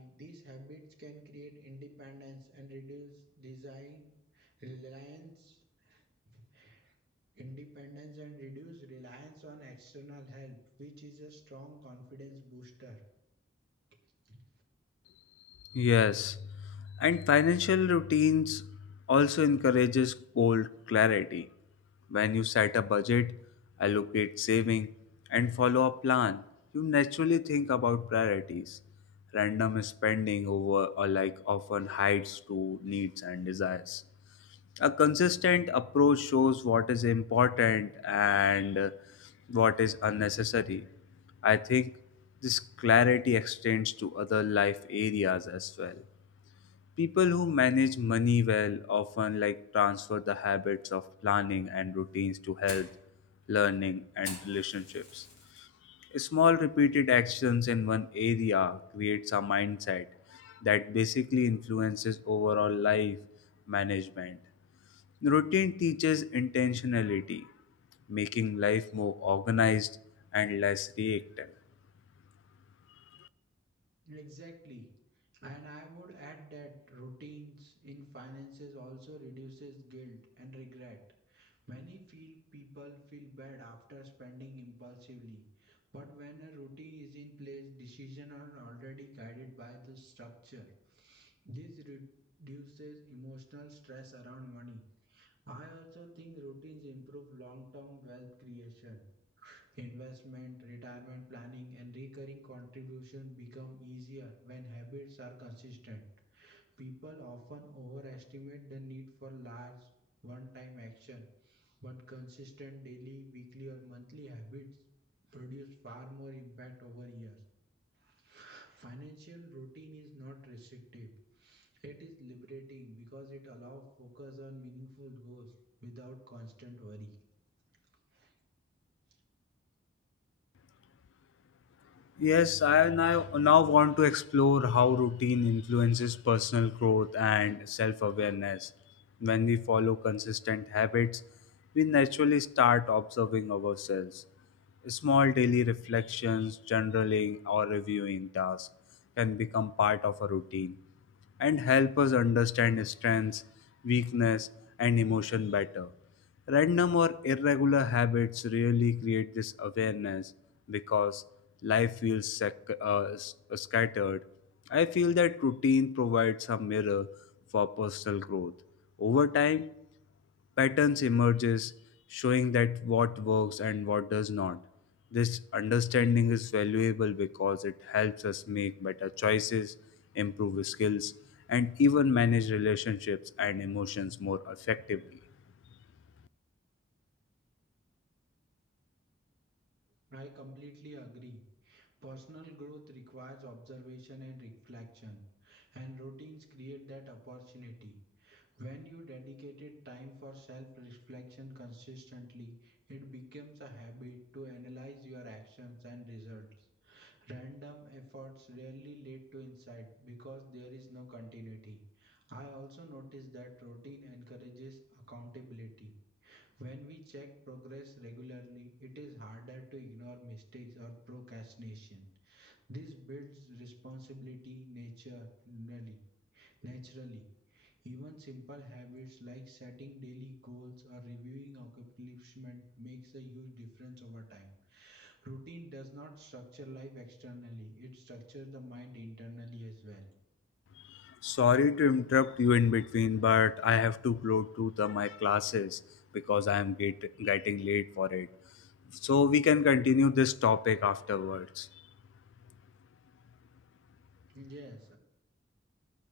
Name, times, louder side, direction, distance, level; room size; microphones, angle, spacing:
voice 1, 0.0-6.0 6.3-6.9 7.4-13.0 14.3-14.4 74.1-74.9 75.4-81.0 81.3-92.1 92.4-94.8 95.1-99.0 99.4-106.0 106.3-109.9 110.2-114.7 115.3-117.4 118.0-121.1 121.4-125.5 125.8-127.2 128.1-128.3 133.4-133.5 190.1-215.9 216.2-226.0 226.3-227.2 227.5-240.1 254.3-255.0, equal, 60° right, 1.7 m, -49 dB
voice 2, 15.7-16.4 17.0-18.6 19.1-21.5 22.1-23.4 23.8-24.9 25.3-26.4 26.7-28.8 29.3-34.0 34.8-39.0 39.5-40.9 41.4-41.9 42.4-46.0 47.0-52.9 53.5-55.3 56.1-60.1 60.3-63.2 63.7-64.4 65.2-67.5 68.1-69.9 70.3-71.5 132.2-138.7 139.2-141.2 141.7-144.2 144.8-148.7 149.2-150.8 151.4-153.4 153.8-154.5 154.8-155.9 156.5-160.3 160.7-161.2 161.6-164.2 164.7-167.1 167.5-168.5 169.0-169.7 170.6-171.7 172.1-174.6 175.1-179.7 180.2-181.1 181.5-185.0 241.2-245.8 246.1-248.3 249.0-251.7, left 7 dB, 85° left, 0.3 m, -28 dB
Fire, 52.1-55.6 56.0-56.4 56.8-56.9 57.5-57.8, left 3 dB, 35° left, 2.7 m, -46 dB
13.0 x 4.6 x 6.8 m
head